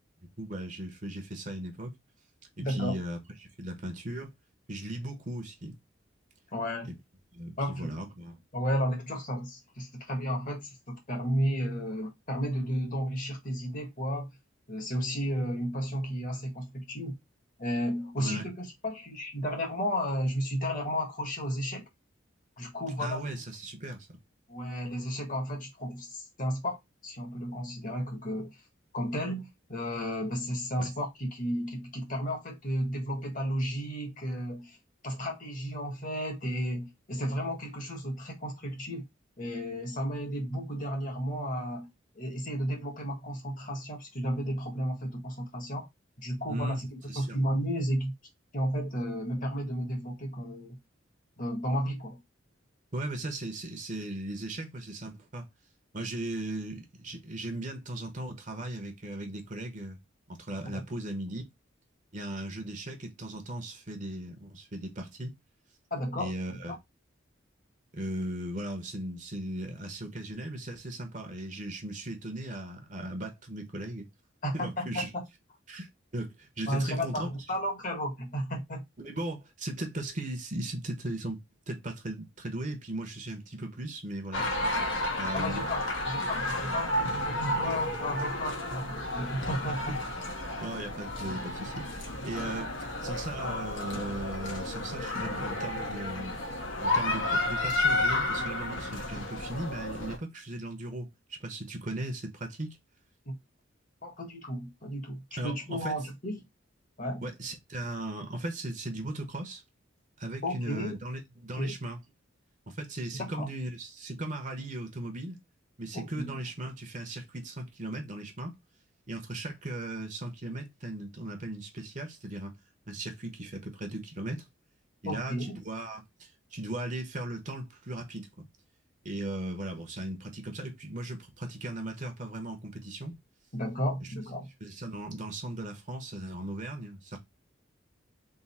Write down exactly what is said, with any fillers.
Du coup, bah, j'ai fait, j'ai fait ça à une époque. Et puis D'accord. euh, après, j'ai fait de la peinture. Puis je lis beaucoup aussi. Ouais. Et puis, euh, puis Ah, tu- voilà, quoi. ouais, la lecture, ça, c'est très bien. En fait, ça te permet, euh, permet de, de- d'enrichir tes idées, quoi. Euh, C'est aussi euh, une passion qui est assez constructive. Euh, aussi, je Ouais. ne te cache pas, je, je suis dernièrement, euh, je me suis dernièrement accroché aux échecs. Du coup, Ah voilà, ouais, ça c'est super ça. ouais, les échecs, en fait, je trouve c'est un sport, si on peut le considérer que, que- comme tel. Euh, ben, c'est c'est un Ouais. sport qui, qui, qui, qui te permet, en fait, de développer ta logique, euh, ta stratégie, en fait, et, et c'est vraiment quelque chose de très constructif. Et ça m'a aidé beaucoup dernièrement à essayer de développer ma concentration, puisque j'avais des problèmes, en fait, de concentration. Du coup, voilà, c'est Hmm, quelque c'est chose qui sûr. m'amuse et qui, qui, en fait, euh, me permet de me développer comme, dans, dans ma vie, quoi. Ouais, mais ça, c'est c'est- c'est- les échecs, ouais, c'est sympa. Moi, j'ai, j'ai- j'aime bien de temps en temps au travail avec, euh, avec des collègues, euh, entre la, la pause à midi, il y a un jeu d'échecs et de temps en temps, on se fait des, on se fait des parties. Ah, Et d'accord. euh, euh, voilà, c'est c'est assez occasionnel, mais c'est assez sympa. Et je, je me suis étonné à, à battre tous mes collègues. Alors que je- donc, j'étais On très dirait content t'as parce que talent, frérot. mais bon, c'est peut-être parce qu'ils ils, c'est peut-être, ils sont peut-être pas très, très doués, et puis moi je suis un petit peu plus, mais voilà. Ah bah, Euh, j'ai pas, j'ai pas, j'ai pas envie de te dire quoi, quoi avec toi, frère. Non, il n'y a pas de, pas de souci. Et euh, sans ça, euh, sans ça, je suis même en termes de, en termes de, de passion et autres, parce que là maintenant c'est un peu fini, mais à une époque je faisais de l'enduro. Je sais pas si tu connais cette pratique. Non, pas du tout, pas du tout. Tu peux, tu Alors peux en m'en fait, dire plus? Ouais. ouais, c'est un, en fait c'est c'est du motocross avec Ok, une dans les ok. dans les chemins. En fait, c'est c'est comme D'accord. du, c'est comme un rallye automobile, mais c'est Ok. que dans les chemins. Tu fais un circuit de cent kilomètres dans les chemins. Et entre chaque euh, cent kilomètres, tu as une, on appelle une spéciale, c'est-à-dire un, un circuit qui fait à peu près deux kilomètres. Et Ok. là, tu dois, tu dois aller faire le temps le plus rapide, quoi. Et euh, voilà, bon, c'est une pratique comme ça. Et puis moi, je pr- pratiquais en amateur, pas vraiment en compétition. D'accord. Je faisais, D'accord. je faisais ça dans, dans le centre de la France, euh, en Auvergne. Ça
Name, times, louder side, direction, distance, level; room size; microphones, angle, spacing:
voice 1, 0.4-1.9 2.6-4.3 4.7-5.7 7.3-8.3 18.2-18.5 23.0-24.2 30.8-30.9 46.5-47.4 52.9-55.5 55.9-60.0 60.3-61.4 62.1-65.3 66.2-66.8 67.9-74.1 74.5-75.1 75.7-75.9 76.1-77.3 79.0-81.4 81.7-84.5 85.2-85.6 89.9-90.0 90.6-92.7 93.0-96.4 96.8-102.8 105.4-106.0 107.2-109.6 110.2-112.0 112.7-115.4 115.8-118.6 119.1-122.6 122.9-124.5 125.0-128.3 129.0-133.1 134.6-137.2, right 1 dB, 40° right, 0.9 m, -37 dB
voice 2, 2.6-3.0 6.5-6.9 7.6-7.9 8.5-14.3 14.7-17.1 17.6-21.8 22.6-23.3 24.5-28.5 28.9-34.8 35.0-39.0 39.4-41.9 42.1-45.9 46.2-48.1 48.5-50.8 51.4-52.2 60.7-60.8 65.9-66.8 74.4-75.2 76.7-78.8 85.3-89.9 103.2-103.3 104.0-106.4 107.0-107.2 110.4-111.0 111.6-111.7 113.2-113.5 115.9-116.4 125.0-125.6 133.5-134.5, equal, 40° left, 1.4 m, -33 dB
sound 1, 84.3-100.2, left 1 dB, 70° left, 1.3 m, -32 dB
3.7 x 2.7 x 4.1 m
head